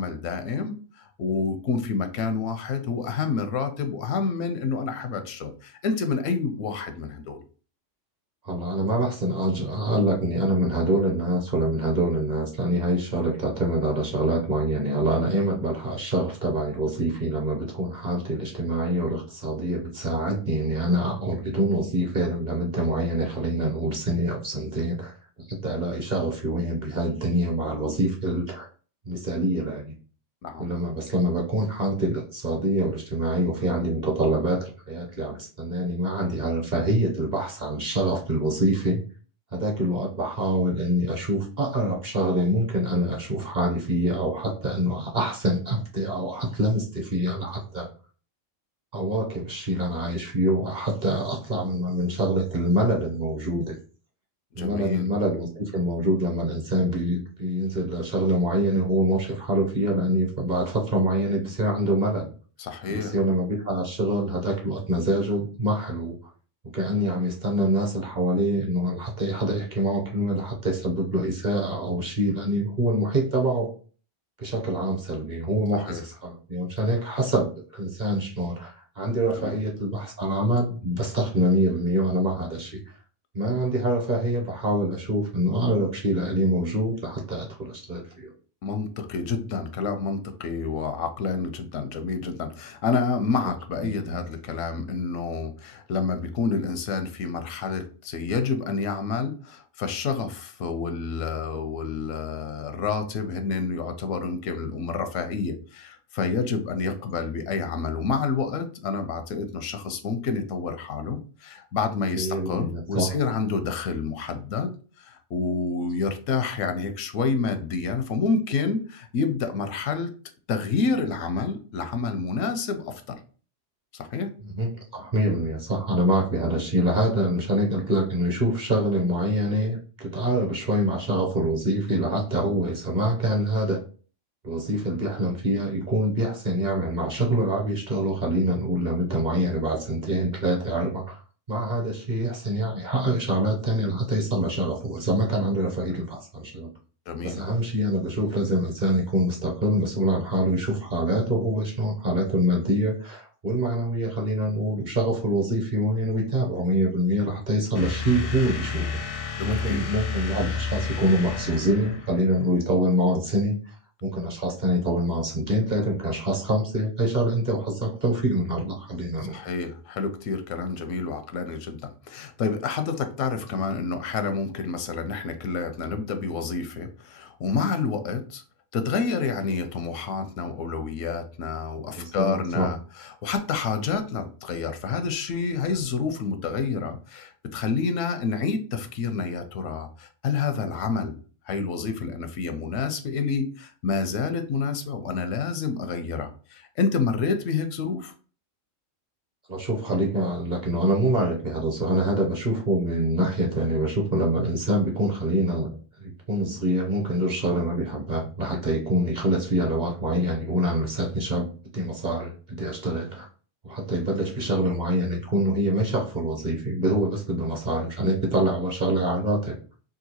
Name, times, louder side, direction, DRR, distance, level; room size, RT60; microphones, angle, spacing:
voice 1, 0.0-7.4 30.4-30.7 54.6-55.1 62.6-63.1 75.7-76.0 79.4-79.6 88.6-114.7 115.0-120.1 120.5-123.2 123.9-124.3 147.1-147.4 159.4-159.8 169.3-178.4 178.7-191.2 191.5-198.1, left 5 dB, 80° left, 8 dB, 0.9 m, -28 dB
voice 2, 8.4-25.1 25.5-28.7 29.1-29.9 30.6-39.0 39.5-47.9 48.9-53.8 54.5-62.3 62.9-66.2 66.7-73.7 74.4-82.8 83.3-88.3 93.8-94.2 112.1-113.1 124.5-133.8 134.4-141.2 141.5-146.7 147.2-163.6 164.0-169.4 182.0-182.7 199.5-211.5 211.7-213.3 213.6-219.6, right 1 dB, 40° right, 0 dB, 0.8 m, -25 dB
sound 1, 157.7-162.4, left 6 dB, 60° left, 0.6 m, -31 dB
3.8 x 2.4 x 2.8 m, 0.39 s
omnidirectional pair, 1.3 m